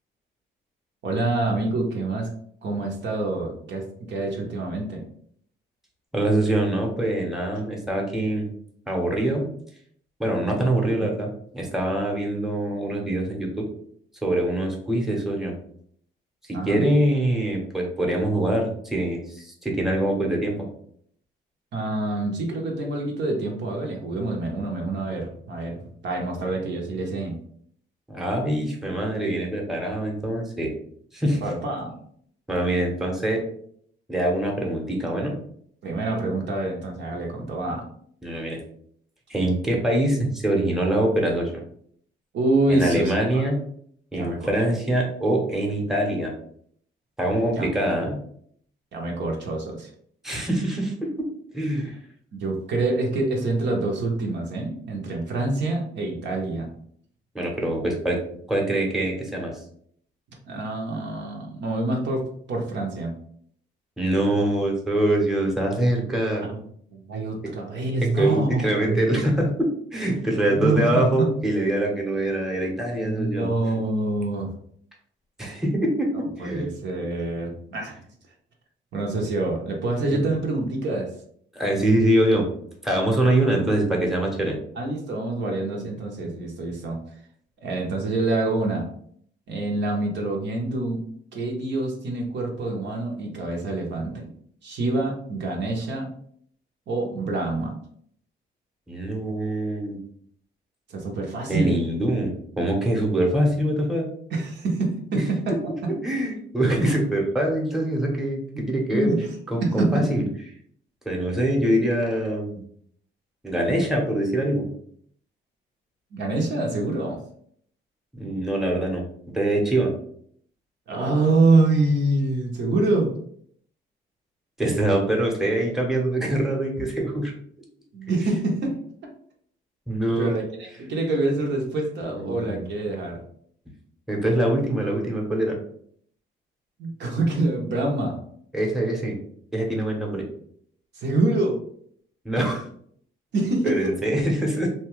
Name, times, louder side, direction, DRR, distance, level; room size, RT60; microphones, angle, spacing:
voice 1, 1.0-2.3 2.6-5.1 11.0-11.1 16.5-16.9 21.7-27.3 31.3-32.0 35.8-37.9 42.3-43.4 44.1-44.5 47.6-47.7 48.9-49.9 52.3-56.7 60.5-63.1 66.4-66.7 66.9-69.0 70.5-71.3 73.0-74.5 76.4-78.0 78.9-81.1 84.8-87.0 87.6-88.9 89.5-91.0 91.3-94.3 94.6-96.1 96.9-97.8 100.9-101.8 104.3-105.9 106.8-106.9 108.5-108.6 108.9-109.2 109.6-110.1 116.1-117.2 120.9-123.1 127.9-128.8 130.1-130.5 130.8-133.2 136.8-138.2 140.9-141.6 143.3-143.8, right 2 dB, 65° right, 0 dB, 0.7 m, -26 dB
voice 2, 6.1-8.5 8.9-9.4 10.2-13.6 14.2-15.5 16.5-20.7 28.1-30.7 31.1-31.4 32.5-33.4 34.1-35.3 38.2-38.6 39.3-41.5 42.7-43.6 44.1-46.3 47.2-48.2 50.2-51.1 51.5-51.9 57.3-58.2 58.5-59.6 64.0-66.5 68.2-73.5 75.4-76.7 80.1-80.2 81.5-82.5 82.8-84.6 98.9-100.0 101.5-104.0 105.1-105.2 105.9-108.4 108.7-109.1 109.5-110.2 111.0-112.6 113.4-114.7 118.1-119.0 119.3-119.9 124.6-127.3 128.2-128.3 129.9-130.3 132.2-132.7 134.1-135.5 138.5-139.1 139.5-140.2 142.2-142.6 143.6-144.7, right 1 dB, ahead, -1 dB, 0.8 m, -24 dB
2.7 x 2.2 x 3.0 m, 0.64 s
cardioid pair, 90°, 20 cm